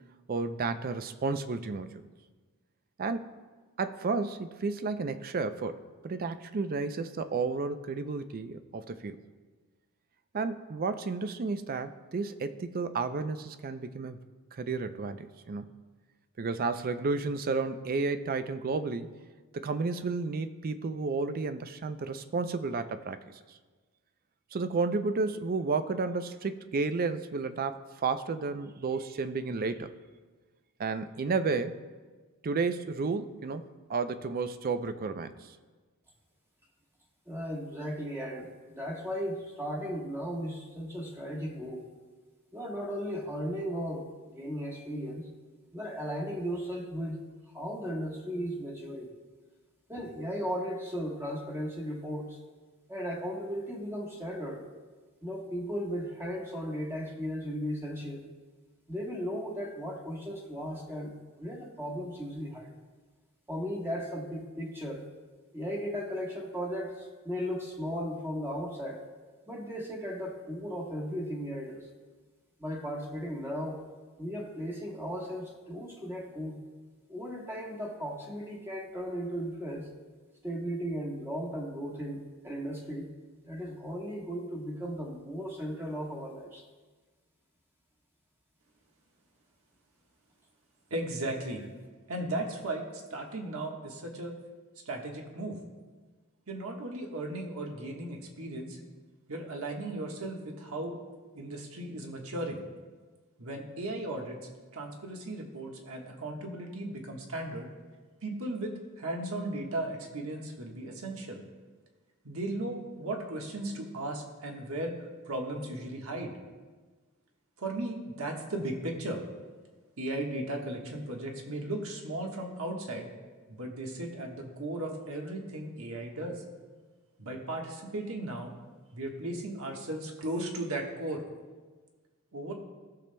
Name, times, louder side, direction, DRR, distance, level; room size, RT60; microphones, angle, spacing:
voice 1, 0.3-2.0 3.0-3.3 3.8-9.2 10.3-14.2 14.5-15.8 16.4-19.1 19.5-23.2 23.5-23.6 24.5-29.9 30.8-31.8 32.4-33.6 33.9-35.3, right 4 dB, 40° right, 11 dB, 0.4 m, -32 dB
voice 2, 37.3-41.9 42.5-44.1 44.3-45.3 45.7-47.2 47.5-49.1 49.9-52.4 52.9-54.7 55.2-58.2 58.9-62.7 63.5-65.1 65.5-69.0 69.5-71.9 72.6-73.8 74.2-76.6 77.1-79.9 80.4-83.1 83.5-86.6, equal, 10° right, -2 dB, 1.2 m, -36 dB
voice 3, 90.9-91.6 92.1-94.3 94.9-95.6 96.5-98.8 99.3-100.9 101.3-102.6 103.4-104.4 104.7-107.7 108.2-111.4 112.2-114.9 115.2-116.3 117.6-119.2 120.0-123.1 123.5-126.4 127.2-128.5 128.9-131.2 132.3-132.5, right 1 dB, 65° right, 1 dB, 1.3 m, -36 dB
18.0 x 6.8 x 2.2 m, 1.4 s
head